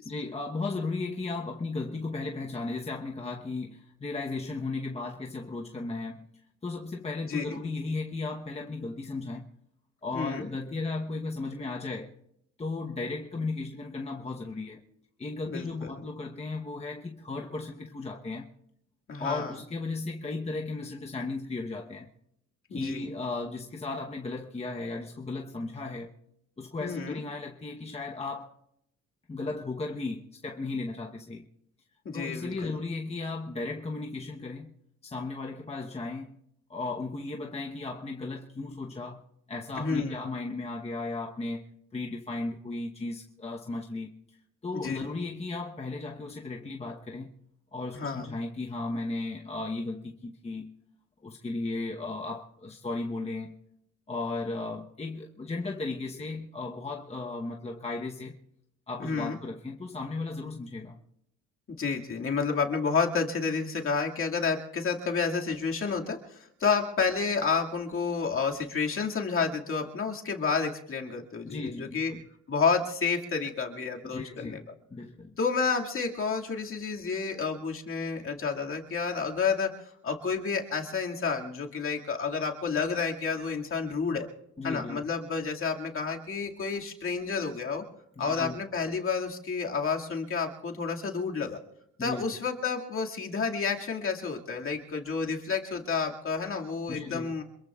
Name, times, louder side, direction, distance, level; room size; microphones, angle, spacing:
voice 1, 0.0-9.5 10.0-12.1 12.6-14.8 15.2-18.5 19.2-22.1 22.7-26.1 26.6-28.5 29.3-31.5 32.1-34.7 35.0-36.4 36.7-41.7 41.9-44.2 44.6-47.3 47.7-50.7 51.2-53.6 54.1-58.3 58.9-61.0 71.4-72.2 74.0-74.6 74.9-75.4 84.6-85.0 88.2-88.6 92.0-92.3 96.9-97.4, left 3 dB, 20° left, 1.0 m, -35 dB
voice 2, 10.1-10.5 15.5-16.0 19.1-19.5 22.7-23.1 26.8-27.2 32.1-32.8 39.8-40.2 44.7-45.1 47.9-48.3 59.0-59.4 61.7-72.1 72.5-74.6 75.4-84.3 84.6-87.8 88.2-91.6 92.0-97.4, left 5 dB, 45° left, 2.2 m, -30 dB
27.0 x 22.0 x 2.4 m
cardioid pair, 90°, 30 cm